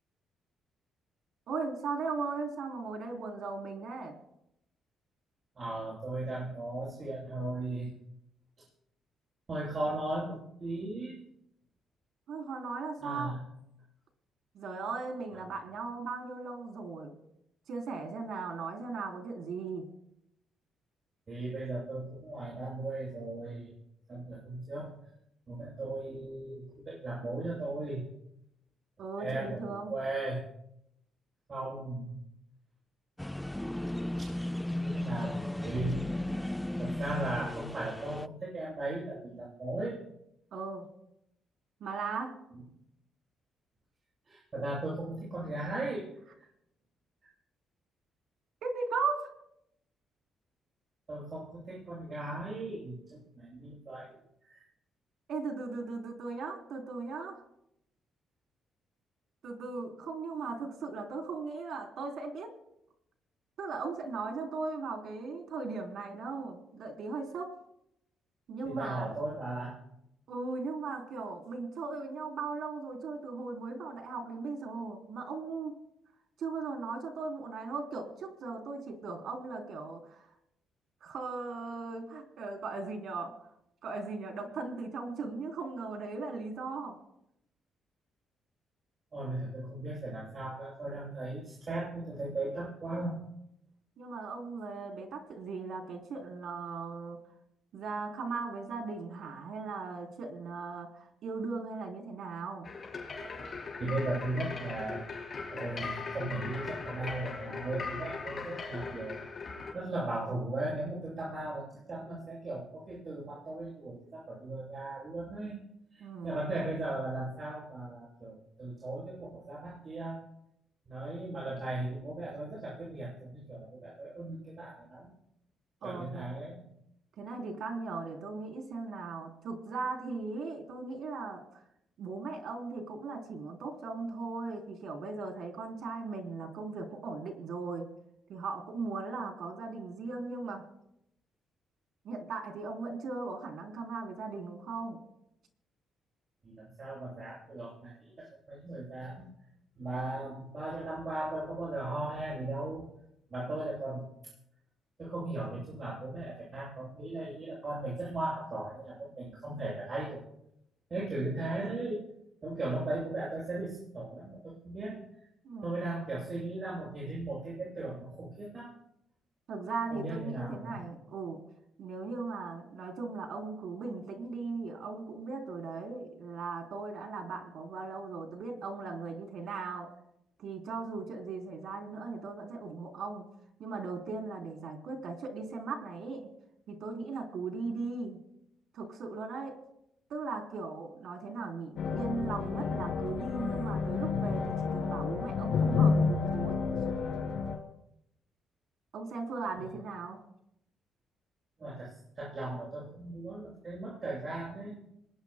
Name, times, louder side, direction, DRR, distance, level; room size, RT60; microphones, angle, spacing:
voice 1, 1.5-4.2 12.3-13.4 14.5-17.1 17.7-19.9 29.0-29.9 40.5-40.9 41.8-42.4 48.6-49.3 55.3-57.4 59.4-62.6 63.6-67.5 68.5-69.1 70.3-75.8 76.4-80.2 81.0-83.3 83.8-87.0 94.0-97.2 97.7-102.7 116.0-116.5 125.8-126.3 127.2-131.6 132.0-137.9 138.3-140.6 142.0-145.0 165.4-165.8 169.5-171.4 171.8-179.9 180.4-183.3 183.6-186.3 186.7-188.2 188.7-189.6 190.1-196.6 198.9-200.2, right 4 dB, 70° right, 3 dB, 3.5 m, -38 dB
voice 2, 5.6-8.0 9.5-11.2 13.0-13.5 21.3-23.7 24.1-25.0 25.5-28.1 29.2-29.6 29.9-30.4 31.5-32.2 34.2-34.3 34.8-36.5 36.8-40.0 42.5-42.6 44.3-46.0 46.4-46.5 51.1-54.2 54.5-54.6 68.6-69.8 89.1-93.2 103.8-105.0 105.5-109.2 109.7-115.6 115.9-120.2 120.9-125.1 125.8-126.7 146.4-149.3 149.8-152.9 153.3-154.1 155.0-160.2 160.9-162.1 162.4-165.0 165.6-168.7 169.9-170.8 201.6-204.7, right 2 dB, 40° right, -6 dB, 7.1 m, -37 dB
sound 1, 33.2-38.3, left 1 dB, 5° left, 0.4 m, -35 dB
sound 2, 102.6-109.7, left 4 dB, 45° left, 4.4 m, -40 dB
sound 3, 191.8-197.6, left 5 dB, 75° left, 3.4 m, -30 dB
27.0 x 20.5 x 2.2 m, 0.79 s
cardioid pair, 90°, 0 cm